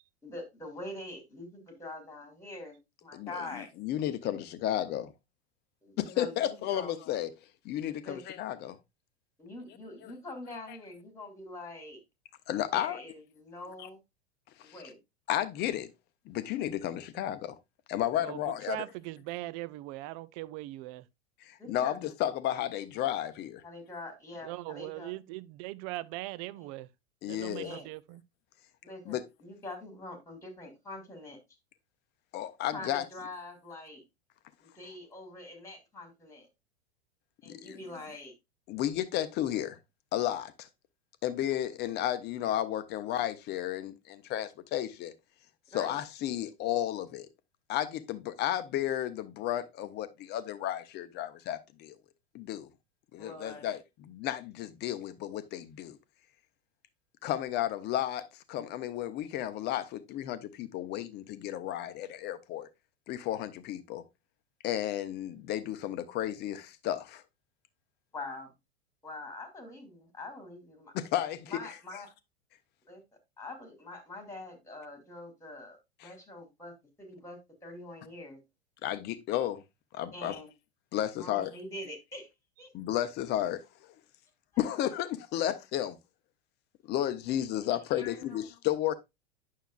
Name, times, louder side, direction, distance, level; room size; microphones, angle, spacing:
voice 1, 0.2-3.7 4.2-4.3 5.8-7.0 8.0-8.2 9.4-12.0 12.7-14.0 14.6-15.0 21.6-22.1 23.6-25.1 27.6-27.9 28.8-31.4 32.7-34.0 34.6-36.5 37.4-38.3 45.7-46.0 53.2-53.7 68.1-68.5 69.0-70.9 71.5-72.1 72.9-73.0 73.4-78.4 80.1-80.5 81.2-82.3 82.6-82.7 87.7-88.4, left 2 dB, 10° left, 2.4 m, -44 dB
voice 2, 3.1-5.1 6.0-7.3 7.6-8.8 10.0-10.1 12.5-13.0 13.8-13.9 14.6-14.8 15.3-15.9 16.3-17.6 17.9-18.8 21.4-23.6 27.2-27.8 29.1-29.2 32.3-33.0 37.5-37.8 38.7-39.8 40.1-40.7 41.2-45.1 45.7-47.3 47.7-52.0 52.3-52.7 53.1-56.0 57.2-62.7 63.1-64.0 64.6-67.2 70.9-71.7 76.0-76.1 78.8-79.6 79.9-80.4 80.9-81.6 82.7-83.9 84.6-86.0 86.8-88.9, left 12 dB, 30° left, 0.8 m, -33 dB
voice 3, 18.2-21.1 24.4-26.9 27.2-28.2, right 17 dB, 35° right, 0.4 m, -40 dB
9.0 x 6.5 x 2.4 m
figure-of-eight pair, 90°, 33 cm